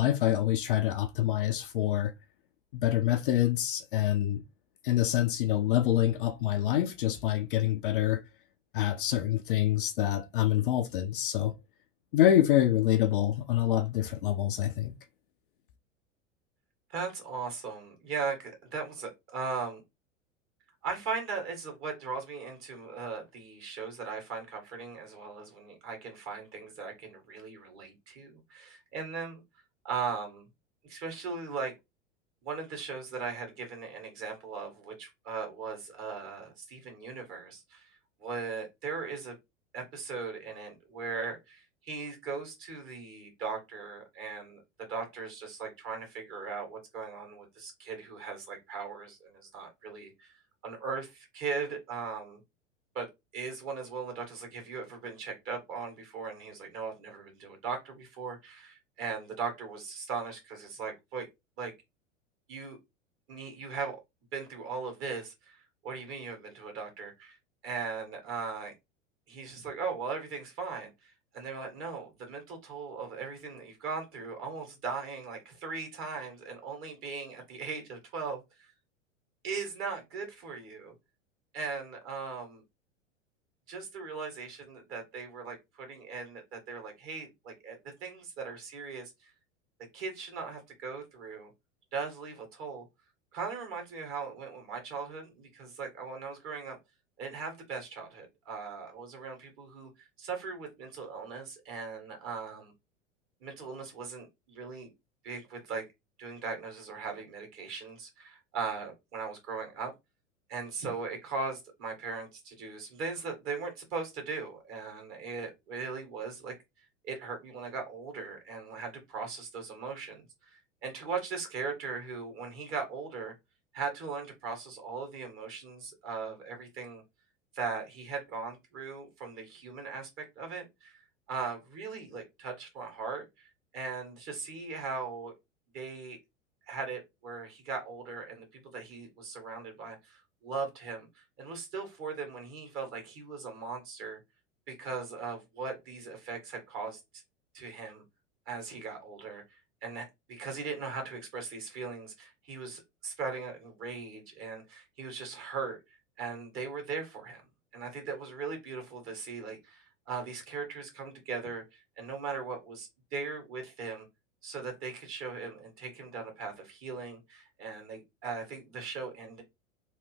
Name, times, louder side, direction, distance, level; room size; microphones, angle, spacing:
voice 1, 0.0-2.1 2.7-4.4 4.8-8.2 8.7-11.5 12.1-14.9, left 12 dB, 45° left, 0.4 m, -26 dB
voice 2, 16.9-19.8 20.8-29.4 29.8-30.5 30.8-31.7 32.4-39.3 39.7-44.6 44.9-52.4 52.9-61.3 61.6-61.7 62.5-62.8 63.3-64.0 64.3-67.4 67.6-68.7 69.3-78.7 79.4-80.9 81.5-82.6 83.7-89.3 89.9-91.5 91.9-92.9 93.3-96.8 97.2-102.7 103.4-104.9 105.2-105.9 106.2-109.9 110.5-123.3 123.7-127.0 127.5-131.0 131.3-135.3 135.7-136.2 136.7-144.2 144.7-147.0 147.5-148.0 148.5-157.4 157.7-164.0 164.4-169.4, right 5 dB, 35° right, 1.7 m, -39 dB
3.1 x 2.7 x 3.2 m
figure-of-eight pair, 90°, 38 cm